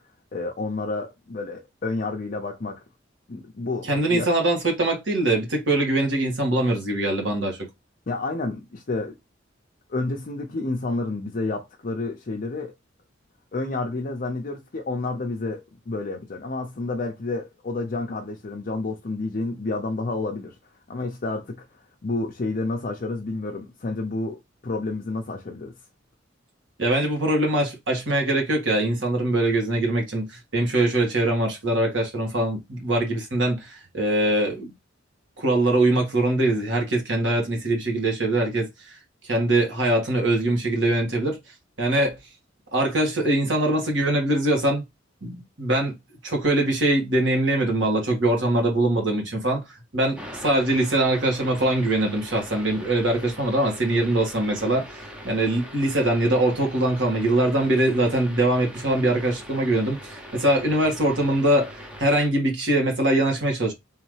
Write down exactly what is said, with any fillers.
Eee, onlara böyle ön yargıyla bakmak bu Kendini ya insanlardan soyutlamak değil de bir tık böyle güvenecek insan bulamıyoruz gibi geldi bana daha çok. ya aynen işte öncesindeki insanların bize yaptıkları şeyleri ön yargıyla zannediyoruz ki onlar da bize böyle yapacak. Ama aslında belki de o da can kardeşlerim, can dostum diyeceğin bir adam daha olabilir. Ama işte artık bu şeyi de nasıl aşarız bilmiyorum. Sence bu problemimizi nasıl aşabiliriz? Ya bence bu problemi aş- aşmaya gerek yok ya. İnsanların böyle gözüne girmek için benim şöyle şöyle çevrem var, şu kadar arkadaşlarım falan var gibisinden e, kurallara uymak zorundayız. Herkes kendi hayatını istediği bir şekilde yaşayabilir. Herkes kendi hayatını özgün bir şekilde yönetebilir. Yani arkadaş e, insanlara nasıl güvenebiliriz diyorsan ben çok öyle bir şey deneyimleyemedim valla. Çok bir ortamlarda bulunmadığım için falan. Ben sadece liseden arkadaşlarıma falan güvenirdim şahsen. Benim öyle bir arkadaşım olmadı ama senin yerinde olsam mesela yani li- liseden ya da ortaokuldan kalma yıllardan beri zaten devam etmiş olan bir arkadaşlığıma güvendim. Mesela üniversite ortamında herhangi bir kişiye mesela yanaşmaya çalış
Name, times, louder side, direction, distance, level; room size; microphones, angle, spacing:
voice 1, 0.3-2.8 3.3-4.3 8.1-9.2 9.9-12.7 13.5-20.6 20.9-25.7, left 2 dB, 45° left, 0.6 m, -30 dB
voice 2, 3.9-7.6 26.8-34.7 35.4-39.0 39.3-41.4 41.8-42.2 42.7-44.8 45.2-45.9 46.2-49.6 49.9-61.7 62.0-63.7, right 1 dB, 70° right, 1.8 m, -22 dB
sound 1, 50.2-62.3, equal, 5° right, 0.9 m, -41 dB
3.9 x 3.1 x 3.2 m
head